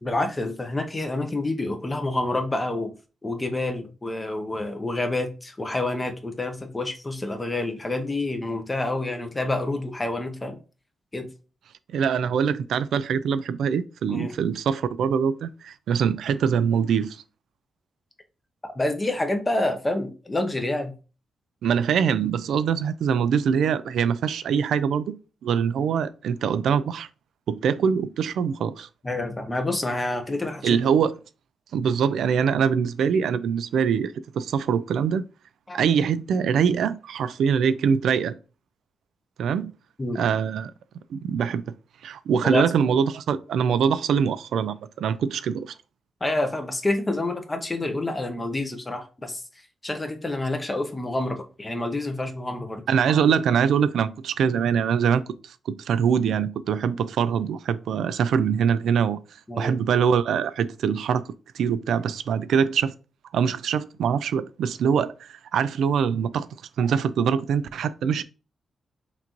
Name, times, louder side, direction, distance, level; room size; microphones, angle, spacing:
voice 1, 0.0-2.9 3.2-10.6 11.1-11.3 14.1-14.3 18.6-20.9 29.0-30.8 35.7-35.8 40.0-40.2 42.4-42.9 46.2-49.4 49.8-52.8 59.5-59.7, left 2 dB, 20° left, 0.7 m, -28 dB
voice 2, 11.9-17.2 21.6-25.1 25.4-27.1 27.5-28.9 30.6-31.2 31.7-35.2 35.7-38.4 39.4-39.7 40.1-40.7 41.1-41.6 42.0-45.7 52.9-59.2 59.6-61.2 61.5-62.9 63.3-66.5 66.8-68.2, right 7 dB, 85° right, 0.3 m, -23 dB
5.8 x 2.5 x 3.0 m
cardioid pair, 120°, 0 cm